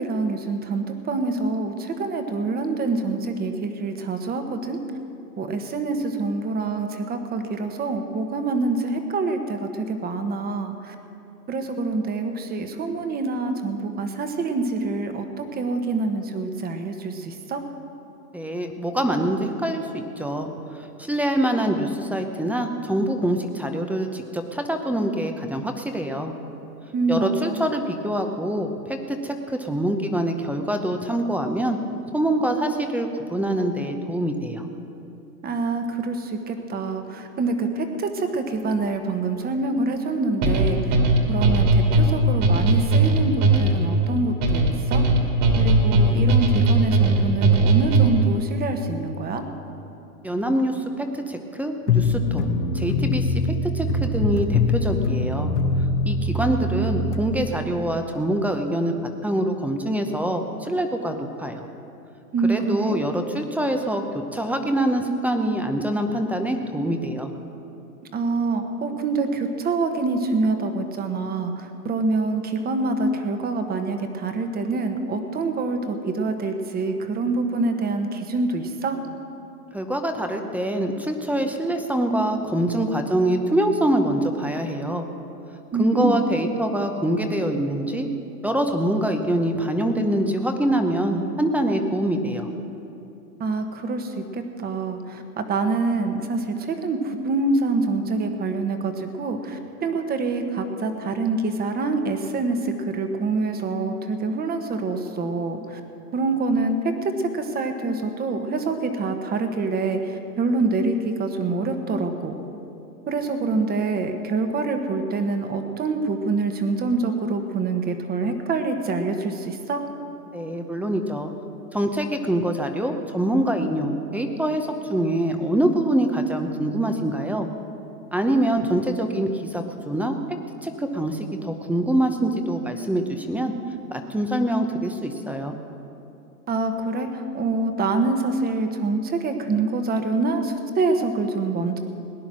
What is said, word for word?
랑 요즘 단톡방에서 최근에 논란된 정책 얘기를 자주 하거든? 뭐 에스엔에스 정보랑 제각각이라서 뭐가 맞는지 헷갈릴 때가 되게 많아. 그래서 그런데 혹시 소문이나 정보가 사실인지를 어떻게 확인하면 좋을지 알려줄 수 있어? 네, 뭐가 맞는지 헷갈릴 수 있죠. 신뢰할 만한 뉴스 사이트나 정부 공식 자료를 직접 찾아보는 게 가장 확실해요. 여러 음, 출처를 비교하고 팩트체크 전문기관의 결과도 참고하면 소문과 사실을 구분하는 데 도움이 돼요. 아, 그럴 수 있겠다. 근데 그 팩트체크 기관을 방금 설명을 해줬는데, 그러면 대표적으로 많이 쓰이는 곳들은 어떤 곳들이 있어? 그리고 이런 기관의 정보는 어느 정도 신뢰할 수 있는 거야? 연합뉴스 팩트체크, 뉴스톱, 제이티비씨 팩트체크 등이 대표적이에요. 이 기관들은 공개 자료와 전문가 의견을 바탕으로 검증해서 신뢰도가 높아요. 음, 그래도 그래. 여러 출처에서 교차 확인하는 습관이 안전한 판단에 도움이 돼요. 아, 어, 근데 교차 확인이 중요하다고 했잖아. 그러면 기관마다 결과가 만약에 다를 때는 어떤 걸 더 믿어야 될지 그런 부분에 대한 기준도 있어? 결과가 다를 땐 출처의 신뢰성과 검증 과정의 투명성을 먼저 봐야 해요. 근거와 음, 데이터가 공개되어 있는지, 여러 전문가 의견이 반영됐는지 확인하면 판단에 도움이 돼요. 아, 그럴 수 있겠다. 아, 나는 사실 최근 부동산 정책에 관련해가지고 친구들이 각자 다른 기사랑 에스엔에스 글을 공유해서 되게 혼란스러웠어. 그런 거는 팩트체크 사이트에서도 해석이 다 다르길래 결론 내리기가 좀 어렵더라고. 그래서 그런데 결과를 볼 때는 어떤 부분을 중점적으로 보는 게 덜 헷갈릴지 알려줄 수 있어? 네, 물론이죠. 정책의 근거 자료, 전문가 인용, 데이터 해석 중에 어느 부분이 가장 궁금하신가요? 아니면 전체적인 기사 구조나 팩트체크 방식이 더 궁금하신지도 말씀해 주시면 맞춤 설명 드릴 수 있어요. 아, 그래? 어, 나는 사실 정책의 근거 자료나 수치 해석을 좀 먼저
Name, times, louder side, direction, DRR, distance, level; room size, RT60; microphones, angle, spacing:
voice 1, 0.0-4.8 5.4-10.9 11.5-17.6 26.9-27.6 35.4-41.0 41.3-45.0 45.6-49.4 62.3-63.0 68.1-79.0 85.7-86.3 93.4-105.8 106.1-112.4 113.1-119.8 136.5-141.8, right 3 dB, 20° right, 7 dB, 1.2 m, -26 dB
voice 2, 18.3-19.9 20.2-20.5 20.8-26.3 27.1-31.8 32.1-34.7 50.2-52.5 52.7-53.3 53.7-55.5 56.1-58.9 59.2-61.7 62.4-64.0 64.3-67.3 79.7-85.1 85.8-88.1 88.4-92.5 120.3-121.3 121.7-127.5 128.1-130.2 130.6-133.5 133.9-135.5, right 1 dB, 5° right, 5 dB, 0.7 m, -25 dB
sound 1, 40.4-48.3, right 2 dB, 40° right, 2.5 m, -18 dB
sound 2, 51.9-57.2, left 3 dB, 80° left, 1.8 m, -23 dB
18.5 x 10.0 x 6.2 m, 2.8 s
hypercardioid pair, 125°, 46 cm